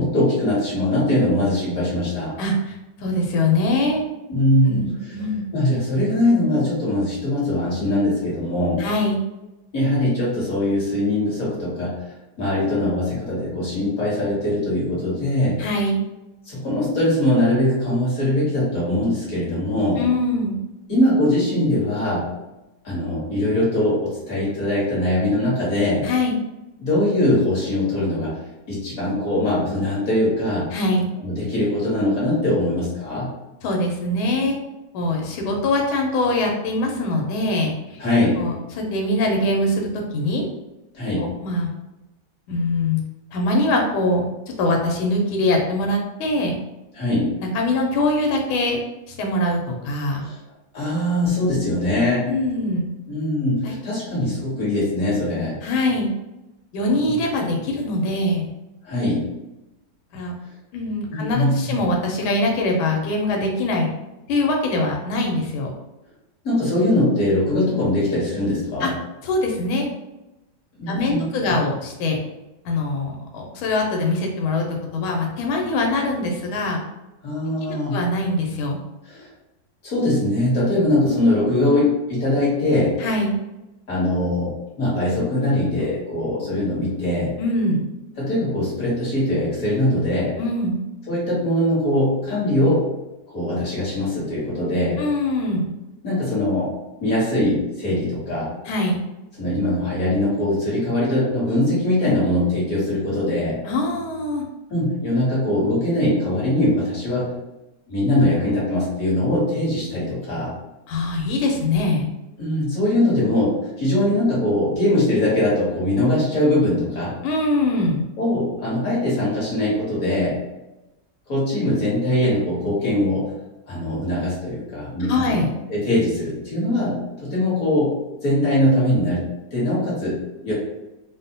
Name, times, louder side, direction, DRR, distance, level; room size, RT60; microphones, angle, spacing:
voice 1, 0.0-2.3 4.3-4.9 5.5-8.8 9.7-15.6 16.5-20.0 20.9-22.3 22.8-26.1 26.8-28.4 28.7-30.7 31.2-33.3 38.0-38.4 40.9-41.3 46.9-47.3 50.2-50.4 50.7-52.3 53.1-55.6 58.8-59.3 61.1-61.8 66.4-68.9 70.8-71.3 77.2-78.0 79.1-79.3 79.8-83.0 83.9-87.4 88.2-90.4 91.1-92.9 93.3-95.0 96.0-96.7 97.0-98.5 99.4-103.6 104.7-107.3 107.9-110.5 112.4-117.1 118.2-120.4 121.3-123.3 123.7-130.5, left 1 dB, 50° left, -7 dB, 1.4 m, -21 dB
voice 2, 2.4-4.0 4.7-5.4 8.8-9.2 15.6-16.0 20.0-20.6 26.0-26.3 30.7-31.1 33.6-34.6 34.9-38.0 38.4-40.5 41.2-41.7 42.5-43.0 43.3-44.3 44.6-46.5 47.5-48.8 49.2-50.3 52.3-52.9 53.6-53.8 55.6-56.1 56.7-58.5 60.1-60.3 60.7-63.9 64.3-65.7 68.8-68.9 69.2-69.9 70.9-72.2 72.6-74.7 74.9-76.8 77.7-78.8 83.0-83.3 87.4-87.8 90.4-90.8 95.0-95.7 98.7-99.0 103.7-104.4 110.9-112.1 117.2-118.1 125.1-125.5, left 2 dB, 90° left, 1 dB, 1.5 m, -22 dB
4.1 x 2.1 x 2.6 m, 0.97 s
omnidirectional pair, 2.2 m